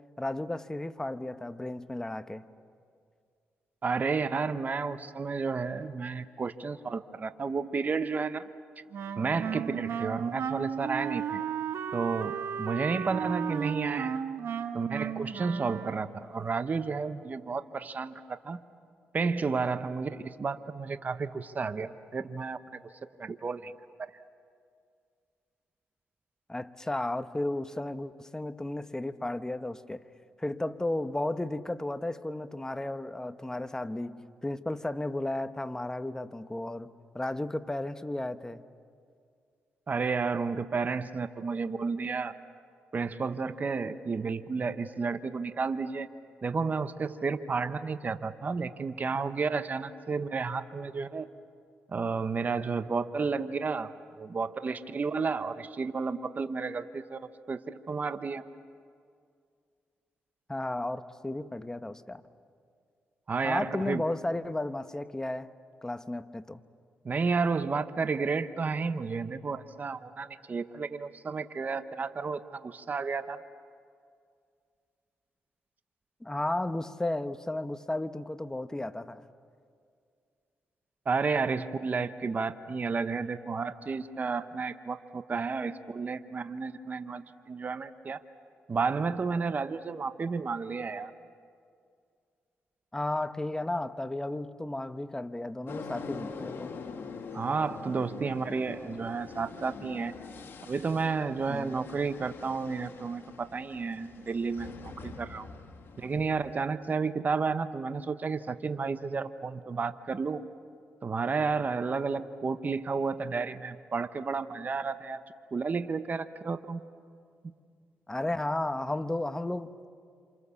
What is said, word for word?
राजू का सिर ही फाड़ दिया था ब्रेंच में लड़ा के। अरे यार, मैं उस समय जो है मैं क्वेश्चन सॉल्व कर रहा था। वो पीरियड जो है ना, मैथ की पीरियड थी और मैथ वाले सर आए नहीं थे। तो मुझे नहीं पता था कि नहीं आए हैं। तो मैं क्वेश्चन सॉल्व कर रहा था और राजू जो है मुझे बहुत परेशान कर रहा था, पेन चुबा रहा था मुझे। इस बात पर मुझे काफी गुस्सा आ गया, फिर मैं अपने गुस्से पर कंट्रोल नहीं कर पाया। अच्छा, और फिर उस समय गुस्से में तुमने सिर ही फाड़ दिया था उसके। फिर तब तो बहुत ही दिक्कत हुआ था स्कूल में तुम्हारे और अ, तुम्हारे साथ भी। प्रिंसिपल सर ने बुलाया था, मारा भी था तुमको, और राजू के पेरेंट्स भी आए थे। अरे यार, उनके पेरेंट्स ने तो मुझे बोल दिया प्रिंसिपल सर के कि बिल्कुल इस लड़के को निकाल दीजिए। देखो, मैं उसके सिर फाड़ना नहीं चाहता था, लेकिन क्या हो गया, अचानक से मेरे हाथ में जो है अ, मेरा जो है बोतल लग गया। वो बोतल स्टील वाला, और स्टील वाला बोतल मेरे गलती से उसके सिर को मार दिया। हाँ, और सिर ही फट गया था उसका। हाँ हाँ, यार, तुमने काफी। बहुत सारी बदमाशियां किया है क्लास में अपने तो। नहीं यार, उस बात का रिग्रेट तो है ही मुझे। देखो, ऐसा होना नहीं चाहिए था, लेकिन उस समय क्या क्या करूं, इतना गुस्सा आ गया था। हाँ, गुस्से उस समय गुस्सा भी तुमको तो बहुत ही आता था। अरे यार, स्कूल लाइफ की बात ही अलग है। देखो, हर चीज का अपना एक वक्त होता है, और स्कूल लाइफ में हमने जितना एंजॉयमेंट किया, बाद में तो मैंने राजू से माफी भी मांग लिया यार। हाँ ठीक है ना, तभी अभी तो माफ भी कर दिया, दोनों में साथ ही घूमते हो तो। हाँ, अब तो दोस्ती हमारी जो है साथ साथ ही है। अभी तो मैं जो है हम्म। नौकरी करता हूँ, इधर तुम्हें तो पता ही है, दिल्ली में नौकरी कर रहा हूँ। लेकिन यार, अचानक से अभी किताब आया ना, तो मैंने सोचा कि सचिन भाई से जरा फोन पे बात कर लूँ। तुम्हारा यार अलग अलग कोट लिखा हुआ था डायरी में, पढ़ के बड़ा मजा आ रहा था यार। चुटकुला लिख के रखे हो तुम। अरे हाँ, हम दो हम लोग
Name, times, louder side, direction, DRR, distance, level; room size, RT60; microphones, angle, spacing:
voice 1, 0.2-2.4 26.5-30.0 30.4-38.6 60.5-62.2 63.4-65.5 65.8-66.6 76.2-79.2 92.9-96.9 101.5-101.8 118.1-119.9, left 1 dB, 15° left, 11 dB, 1.1 m, -34 dB
voice 2, 3.8-8.5 9.2-11.4 11.9-14.2 14.7-18.6 19.1-22.8 23.2-23.7 24.0-24.1 39.9-42.3 42.9-46.1 46.4-51.3 51.9-53.9 54.2-57.2 57.5-58.4 63.3-64.0 67.0-73.4 81.1-88.2 88.7-91.1 97.3-100.1 100.7-104.7 105.0-105.5 106.0-110.4 111.0-115.2 115.5-116.8, right 4 dB, 40° right, 10 dB, 1.1 m, -32 dB
Wind instrument woodwind instrument, 8.9-16.2, right 8 dB, 70° right, 1.3 m, -34 dB
sound 1, 95.7-106.6, left 4 dB, 60° left, 2.5 m, -44 dB
28.0 x 28.0 x 7.2 m, 2.2 s
cardioid pair, 75°, 4 cm